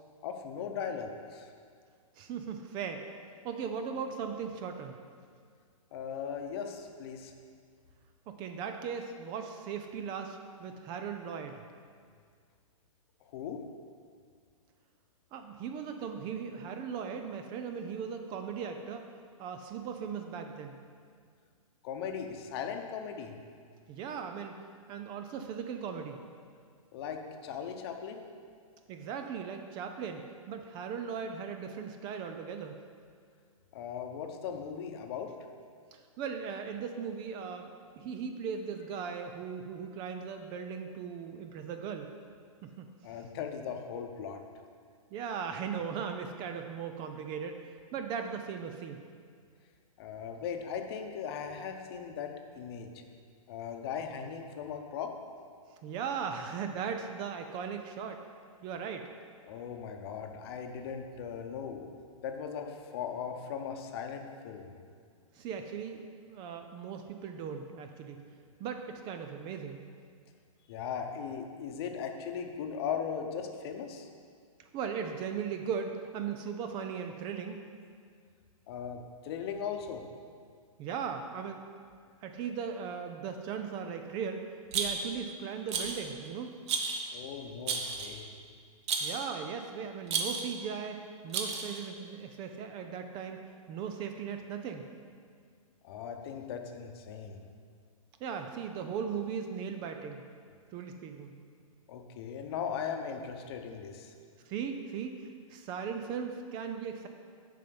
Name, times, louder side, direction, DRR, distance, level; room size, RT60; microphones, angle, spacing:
voice 1, 0.2-1.5 5.9-7.3 13.3-13.7 21.8-23.4 26.9-28.2 33.7-35.3 43.0-44.4 50.0-53.0 53.5-55.1 59.4-61.9 62.2-64.7 70.7-74.1 78.7-80.0 87.1-88.3 95.8-97.4 101.9-104.2, left 7 dB, 45° left, 5 dB, 0.9 m, -38 dB
voice 2, 2.2-3.1 3.4-4.9 8.3-11.6 15.3-19.0 19.4-20.8 23.9-24.5 24.9-26.2 28.9-32.8 35.9-42.1 42.6-42.9 45.1-49.0 55.8-58.2 58.6-59.1 65.4-66.0 66.3-68.2 68.6-69.9 74.6-77.6 80.8-81.6 82.2-86.6 89.0-93.4 93.7-94.9 98.2-100.2 100.7-101.3 104.5-107.1, right 6 dB, 25° right, 6 dB, 0.5 m, -38 dB
Rattle, 84.7-85.2 85.7-86.1 86.7-87.1 87.7-88.2 88.9-89.3 90.1-90.6 91.3-91.8, right 5 dB, 50° right, 1.1 m, -33 dB
7.5 x 5.3 x 7.0 m, 2.1 s
hypercardioid pair, 135°, 18 cm